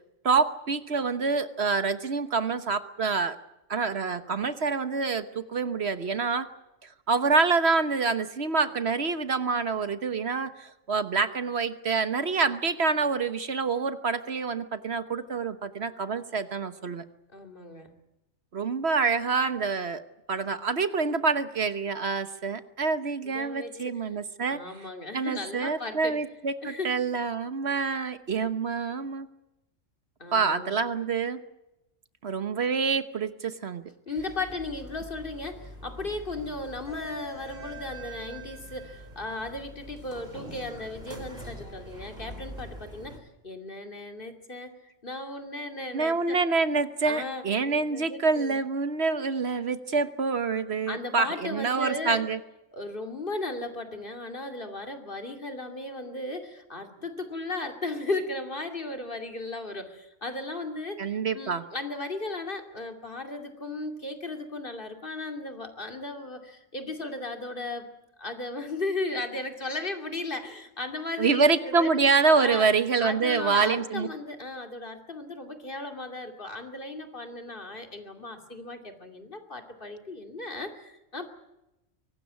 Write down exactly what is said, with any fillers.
Top பீக்ல வந்து அ ரஜினியும், கமலும் சாப்ட ஆனா ர கமல் சார வந்து தூக்கவே முடியாது. ஏன்னா, அவரால தான் அந்த அந்த சினிமாக்கு நெறைய விதமான ஒரு இது ஏன்னா அ பிளாக் அண்ட் ஒயிட் நெறைய அப்டேட் ஆன ஒரு விஷயம்லாம் ஒவ்வொரு படத்துலயும் வந்து பார்த்தீங்கன்னா, குடுத்தவரு பார்த்தீங்கன்னா, கமல் சார் தான் நான் சொல்லுவேன். ஆமாங்க. ரொம்ப அழகா அந்த படம் தான். அதேபோல இந்த பாடல் கேளுங்க. ஆச அதிகம் வச்சு வச்சு மனச, ஆமாங்க. மனச நல்ல பாட்டு. தவிச்சு கொட்டலாமா என் மாமா. அப்பா ஆமாங்க. அதெல்லாம் வந்து ரொம்பவே பிடிச்ச சாங்கு. இந்த பாட்ட நீங்க இவ்ளோ சொல்றீங்க. அப்படியே கொஞ்சம் நம்ம வரும்பொழுது அந்த நைன்டீஸ் அ அத விட்டுட்டு இப்போ டூ கே அந்த விஜயகாந்த் சார் இருக்காரு இல்லையா? கேப்டன் பாட்டு பார்த்தீங்கன்னா, என்ன நெனச்சேன் நான் உன்ன நான் உன்ன நெனச்சேன். ஆ நெனச்சேன், என் நெஞ்சுக்குள்ள நெஞ்சுக்குள்ள உன்ன உள்ள வச்ச பொழுது. அந்த அப்பா பாட்டு என்ன வந்து ஒரு சாங்கு. ரொம்ப நல்ல பாட்டுங்க. ஆனா, அதுல வர வரிகள் எல்லாமே வந்து அர்த்தத்துக்குள்ள அர்த்தம் இருக்கிற மாரி ஒரு வரிகள்லாம் வரும். அதெல்லாம் வந்து ம் கண்டிப்பா. அந்த வரிகள் ஆனா அ பாடுறதுக்கும், கேட்கறதுக்கும் நல்லாருக்கும். ஆனா, அந்த வ அந்த வ எப்படி சொல்றது? அதோட அத வந்து அது எனக்கு சொல்லவே முடியல. அந்த மாதிரி விவரிக்க இருக்குது. முடியாத ஆ ஒரு வரிகள் வந்து அதோட வாலியும் அர்த்தம் சிங்க வந்து ஆ அதோட அர்த்தம் வந்து ரொம்ப கேவலமா தான் இருக்கும். அந்த லைன பாடுனேன்னா, எங்க அம்மா அசிங்கமா கேட்பாங்க. "என்ன பாட்டு பாடிட்டு என்ன? அ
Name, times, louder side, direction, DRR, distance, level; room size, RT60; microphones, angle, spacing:
voice 1, 0.2-3.4 3.7-6.5 7.1-17.0 18.5-20.0 20.3-24.6 25.1-29.3 30.3-31.4 32.2-33.8 45.9-52.4 61.0-61.6 71.2-74.1, right 4 dB, 60° right, 11 dB, 1.3 m, -26 dB
voice 2, 17.3-17.9 23.2-24.0 24.5-26.2 26.6-26.9 30.2-30.7 34.1-46.4 47.0-48.6 50.9-52.2 52.7-67.9 68.2-71.9 72.3-72.7 73.0-81.3, left 2 dB, 45° left, 5 dB, 2.8 m, -36 dB
sound 1, 34.1-43.2, equal, 35° right, 3.8 m, -43 dB
24.0 x 19.0 x 8.2 m, 0.92 s
omnidirectional pair, 1.3 m